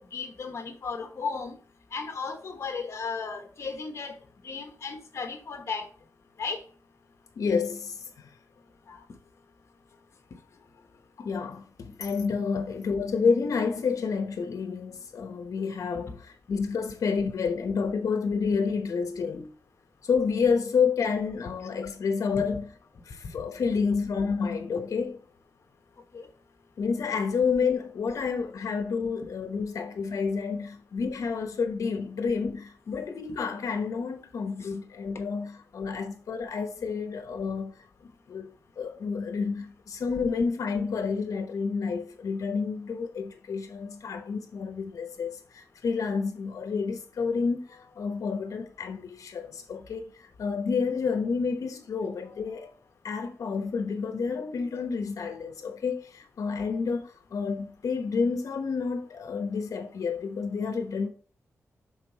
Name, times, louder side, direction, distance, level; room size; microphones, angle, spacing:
voice 1, 0.0-1.5 1.9-4.1 4.4-5.8 6.4-6.6 8.9-9.0 26.1-26.2, left 5 dB, 55° left, 1.1 m, -35 dB
voice 2, 7.4-8.3 11.2-19.5 20.0-22.7 23.1-25.2 26.8-37.8 38.3-52.7 53.0-61.1, left 5 dB, 75° left, 0.9 m, -29 dB
6.6 x 4.1 x 4.0 m
wide cardioid pair, 170°, 6 cm